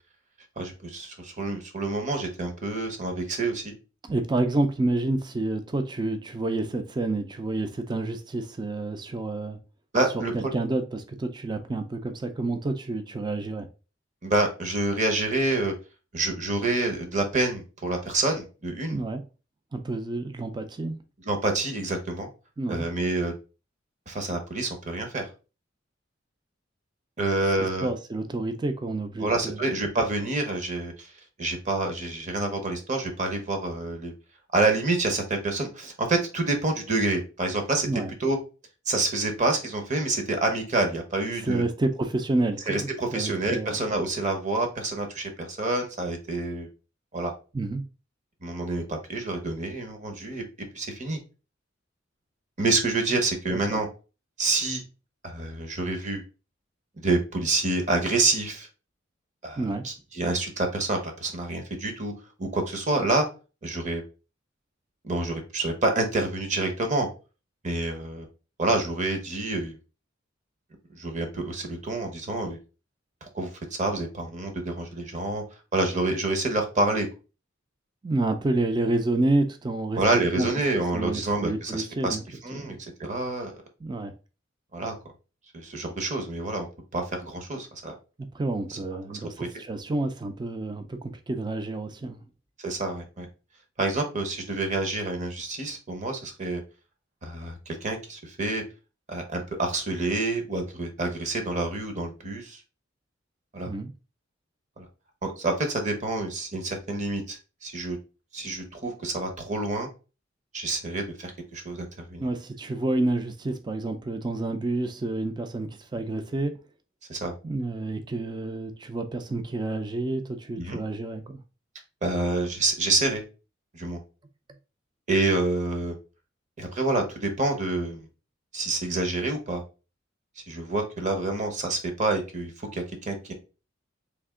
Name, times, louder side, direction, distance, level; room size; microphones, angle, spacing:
voice 1, 0.6-3.7 9.9-10.5 14.2-15.7 16.1-19.0 21.3-22.3 22.7-23.3 24.1-25.3 27.2-27.9 29.2-31.1 31.4-34.1 34.5-37.9 38.2-38.4 38.9-41.6 42.7-46.7 47.1-47.3 48.4-50.4 50.7-51.2 52.6-53.9 54.4-54.8 55.2-56.2 57.0-58.7 59.4-62.1 62.4-63.3 63.6-64.0 65.0-67.1 67.6-68.3 68.6-69.8 70.9-72.6 73.2-73.5 73.8-75.4 75.7-77.1 80.0-82.2 82.4-83.5 84.7-84.9 85.5-86.7 86.9-87.9 89.1-89.5 92.6-93.3 93.8-96.6 97.2-98.6 99.1-102.6 103.5-103.7 104.8-104.9 105.2-108.0 108.3-109.9 110.5-112.3 117.1-117.3 120.6-120.8 122.0-123.2 123.7-124.0 125.1-125.9 126.6-128.1 128.5-129.6 130.5-133.3, right 2 dB, 40° right, 0.9 m, -27 dB
voice 2, 4.1-9.6 10.3-13.7 18.9-19.2 19.7-21.0 22.6-22.9 27.8-29.6 37.9-38.1 41.4-43.8 47.5-47.8 53.5-53.8 59.6-59.8 78.0-80.0 80.3-80.5 80.9-82.2 82.5-82.8 83.8-84.1 88.3-92.2 103.6-103.9 112.2-116.5 117.4-121.4, right 2 dB, 25° right, 0.4 m, -29 dB
3.4 x 2.8 x 3.6 m
head